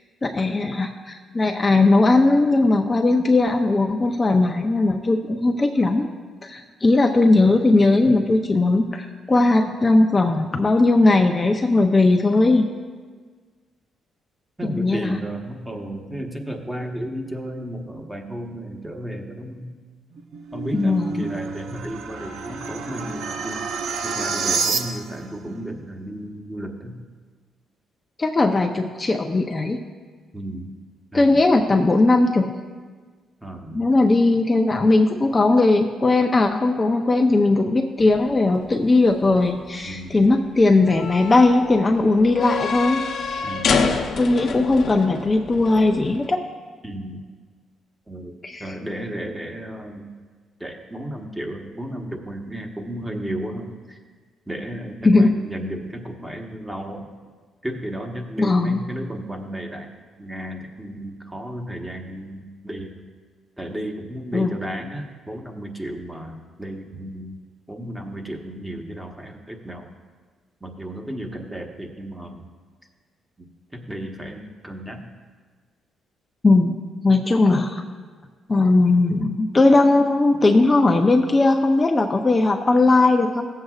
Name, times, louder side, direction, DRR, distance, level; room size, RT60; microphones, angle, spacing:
voice 1, 0.2-6.1 6.4-12.6 14.6-15.2 20.7-21.3 28.2-29.8 31.1-32.5 33.7-43.0 43.3-43.4 43.7-46.4 48.4-48.7 55.0-55.3 58.4-58.8 64.3-64.5 76.4-76.8 77.0-77.9 78.5-83.4, left 2 dB, 25° left, 3 dB, 0.6 m, -18 dB
voice 2, 14.6-19.7 20.5-23.6 24.0-27.0 30.3-30.7 31.1-31.4 33.4-33.9 39.8-40.1 43.4-43.8 46.8-47.2 48.1-48.3 48.6-50.1 50.6-54.0 54.5-57.1 57.6-59.9 60.2-62.9 63.6-67.4 67.7-69.9 70.6-72.4 73.7-75.0, right 1 dB, 10° right, 2 dB, 1.2 m, -33 dB
Metal Spawn, 20.1-25.3, right 4 dB, 75° right, 0.8 m, -28 dB
sound 1, 38.0-46.3, left 5 dB, 65° left, 1.0 m, -29 dB
15.5 x 7.7 x 2.4 m, 1.5 s
cardioid pair, 90°, 0 cm